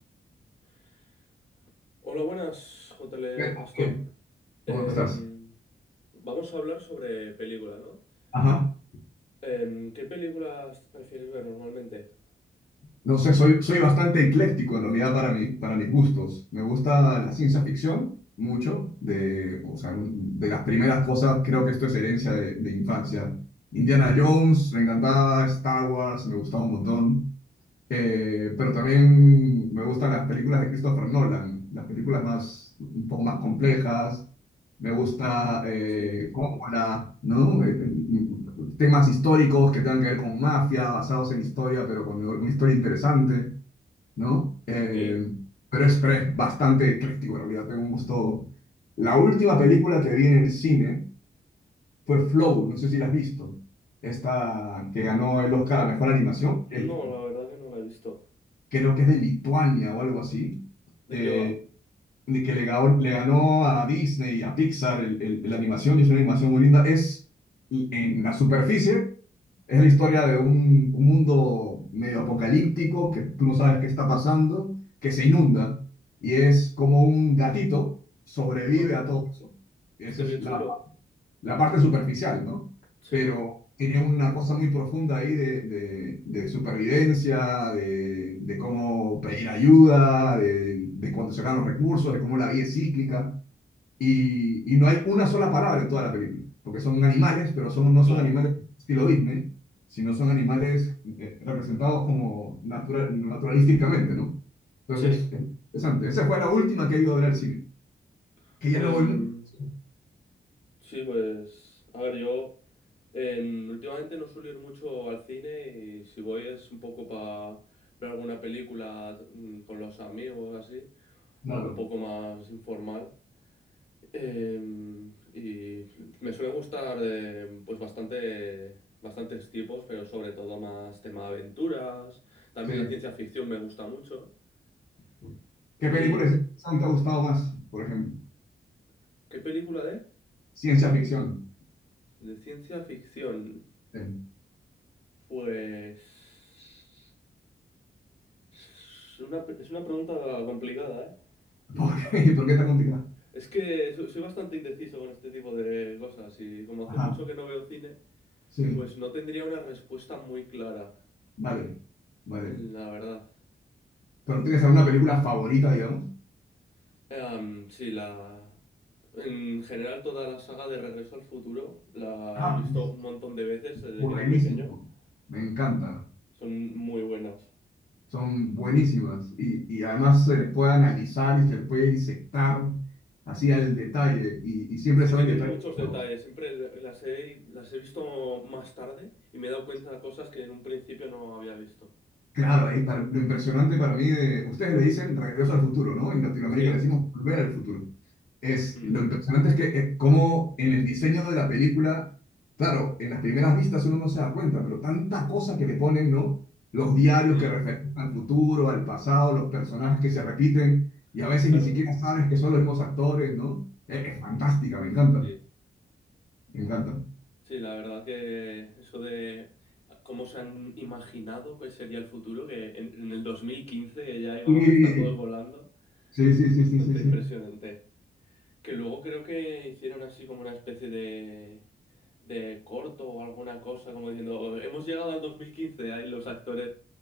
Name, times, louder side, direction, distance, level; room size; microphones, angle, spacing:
voice 1, 2.0-3.9 4.7-5.5 6.2-8.0 9.4-12.1 35.9-36.2 44.9-45.3 56.6-58.2 61.1-61.5 78.7-78.9 80.2-80.8 83.0-83.4 98.1-98.3 104.9-105.2 108.4-109.4 110.8-112.5 113.1-117.6 118.0-121.2 121.5-123.1 124.1-128.7 129.0-134.3 135.9-136.3 139.3-140.0 142.2-143.6 145.3-147.1 148.5-151.1 153.3-157.9 158.7-160.9 162.4-163.2 167.1-168.6 169.1-174.7 176.4-177.5 185.0-191.9 196.6-196.8 198.7-198.9 207.3-207.6 211.4-211.8 215.2-215.4 217.4-219.4 220.0-225.6 226.8-227.8 228.6-231.6 232.2-236.7, left 1 dB, 35° left, 1.0 m, -36 dB
voice 2, 3.4-4.0 4.7-5.1 8.3-8.7 13.0-18.1 18.4-23.4 23.7-27.3 27.9-34.2 34.8-43.5 44.2-45.3 45.7-48.5 49.0-51.0 52.1-53.6 54.0-56.9 58.7-60.6 61.1-61.5 62.3-67.2 67.7-69.1 69.7-74.8 75.0-75.8 76.2-77.9 78.3-79.5 80.0-80.6 81.4-82.6 83.1-83.5 83.8-93.3 94.0-98.5 98.9-99.4 99.9-104.3 104.9-105.2 105.7-107.6 108.6-109.2 109.6-109.7 121.4-121.8 132.7-132.9 135.2-135.3 135.8-136.3 136.6-138.2 140.6-141.4 143.9-144.2 151.7-153.0 156.9-157.2 158.5-158.8 161.4-161.7 162.3-162.6 164.3-166.1 172.4-172.8 174.0-174.6 175.3-176.0 178.1-182.8 183.3-185.5 185.8-185.9 192.3-197.8 198.4-202.1 202.6-206.4 206.7-210.8 211.1-213.6 213.9-215.3 216.5-217.0 224.5-225.1 226.1-227.2, left 2 dB, 55° left, 0.7 m, -23 dB
3.5 x 2.2 x 2.4 m
wide cardioid pair, 125°, 17 cm